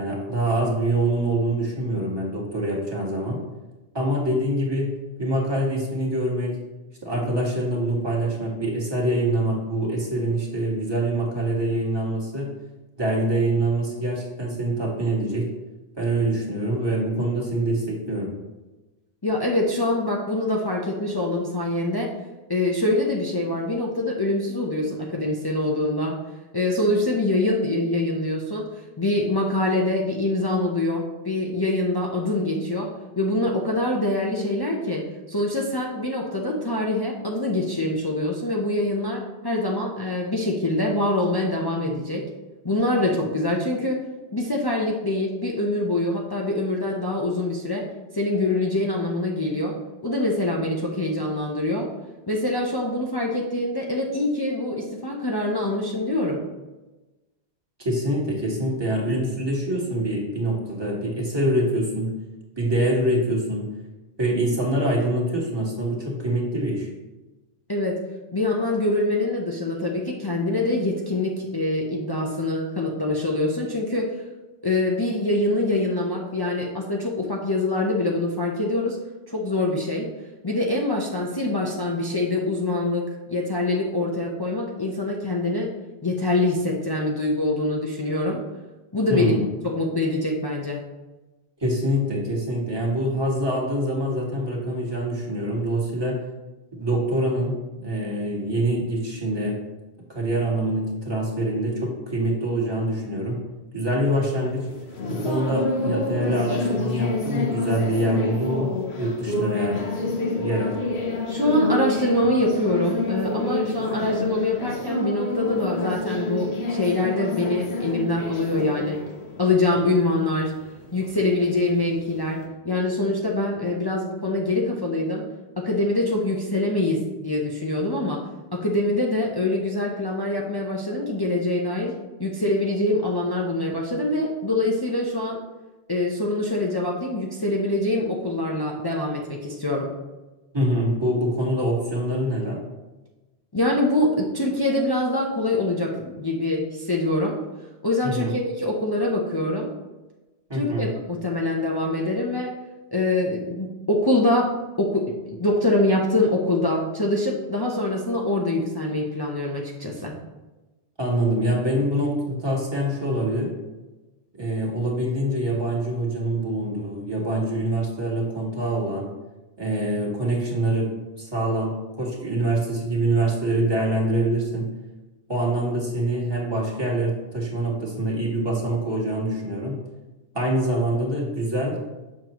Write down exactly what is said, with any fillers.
Yani daha az bir yolun olduğunu düşünmüyorum ben doktora yapacağın zaman. Ama dediğin gibi bir makalede ismini görmek, işte arkadaşlarınla bunu paylaşmak, bir eser yayınlamak, bu eserin işte güzel bir makalede yayınlanması, dergide yayınlanması gerçekten seni tatmin edecek. Ben öyle düşünüyorum ve bu konuda seni destekliyorum. Ya evet, şu an bak bunu da fark etmiş oldum sayende. Ee, şöyle de bir şey var. Bir noktada ölümsüz oluyorsun akademisyen olduğunda. Ee, sonuçta bir yayın e, yayınlıyorsun. Bir makalede bir imzan oluyor. Bir yayında adın geçiyor. Ve bunlar o kadar değerli şeyler ki sonuçta sen bir noktada tarihe adını geçirmiş oluyorsun ve bu yayınlar her zaman e, bir şekilde var olmaya devam edecek. Bunlar da çok güzel çünkü bir seferlik değil, bir ömür boyu, hatta bir ömürden daha uzun bir süre senin görüleceğin anlamına geliyor. Bu da mesela beni çok heyecanlandırıyor. Mesela şu an bunu fark ettiğinde evet, iyi ki bu istifa kararını almışım diyorum. Kesinlikle kesinlikle yani ölümsüzleşiyorsun bir, bir noktada bir eser üretiyorsun, bir değer üretiyorsun ve insanları aydınlatıyorsun aslında bu çok kıymetli bir iş. Evet, bir yandan görülmenin de dışında tabii ki kendine de yetkinlik e, iddiasını kanıtlamış oluyorsun. Çünkü e, bir yayını yayınlamak, yani aslında çok ufak yazılarda bile bunu fark ediyoruz. Çok zor bir şey. Bir de en baştan sil baştan bir şeyde uzmanlık, yeterlilik ortaya koymak insana kendini yeterli hissettiren bir duygu olduğunu düşünüyorum. Bu da beni Hmm. çok mutlu edecek bence. Kesinlikle, kesinlikle. Yani bu hazzı aldığın zaman zaten bırakamayacağını düşünüyorum. Dolayısıyla doktoranın e, yeni geçişinde, kariyer anlamındaki transferinde çok kıymetli olacağını düşünüyorum. Güzel bir başlangıç. Bu konuda ya değerli araştırmanı yaptın mı? Güzel bir yer buldu mu? Yurt dışında veya yerel. Şu an araştırmamı yapıyorum. Ee, ama şu an araştırmamı yaparken bir noktada da zaten bu şeyler de beni elimden alıyor yani. Alacağım ünvanlar, yükselebileceğim mevkiler. Yani sonuçta ben e, biraz bu konuda geri kafalıydım. Akademide çok yükselemeyiz diye düşünüyordum ama akademide de öyle güzel planlar yapmaya başladım ki geleceğe dair yükselebileceğim alanlar bulmaya başladım ve dolayısıyla şu an e, sorunu şöyle cevaplayayım. Yükselebileceğim okullarla devam etmek istiyorum. Hı hı. Bu, bu konuda opsiyonların neler? Yani bu Türkiye'de biraz daha kolay olacak gibi hissediyorum. O Hı yüzden hı. Türkiye'deki okullara bakıyorum. Hı hı. Türkiye'de muhtemelen devam ederim ve e, okulda oku, doktoramı yaptığım okulda çalışıp daha sonrasında orada yükselmeyi planlıyorum açıkçası. Anladım. Yani benim bu noktada tavsiyem şu olabilir. Ee, olabildiğince yabancı hocanın bulunduğu, yabancı üniversitelerle kontağı olan, e, connectionları sağlam, Koç Üniversitesi gibi üniversiteleri değerlendirebilirsin. O anlamda seni hem başka yerlere taşıma noktasında iyi bir basamak olacağını düşünüyorum. Aynı zamanda da güzel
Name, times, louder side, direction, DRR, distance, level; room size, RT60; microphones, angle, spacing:
voice 1, 0.0-3.4 3.9-4.9 5.2-6.5 7.0-12.5 13.0-15.4 16.0-18.3 57.8-62.1 62.6-63.6 64.2-66.9 89.1-89.4 91.6-96.2 96.8-99.5 100.1-103.4 103.7-104.7 105.1-109.8 110.3-110.8 140.5-142.6 148.0-148.3 150.5-150.9 161.0-163.5 164.3-169.1 169.6-170.9 171.2-174.7 175.3-179.8 180.3-181.8, right 1 dB, 20° right, -3 dB, 1.6 m, -25 dB
voice 2, 19.2-22.1 22.5-26.1 26.5-28.7 29.0-32.9 33.2-42.2 42.6-44.0 44.3-47.8 48.1-49.8 50.0-51.9 52.3-56.4 67.7-68.0 68.3-74.1 74.6-79.0 79.3-80.1 80.4-85.7 86.0-88.4 88.9-89.3 89.6-90.9 111.3-119.0 119.4-120.5 120.9-122.4 122.6-125.2 125.6-128.2 128.5-131.9 132.2-135.4 135.9-139.9 143.5-147.4 147.8-149.7 150.5-152.5 152.9-160.1, left 2 dB, 25° left, -2 dB, 0.7 m, -24 dB
sound 1, 104.0-122.5, left 2 dB, 70° left, 1.2 m, -29 dB
7.3 x 6.4 x 3.0 m, 1.1 s
omnidirectional pair, 1.1 m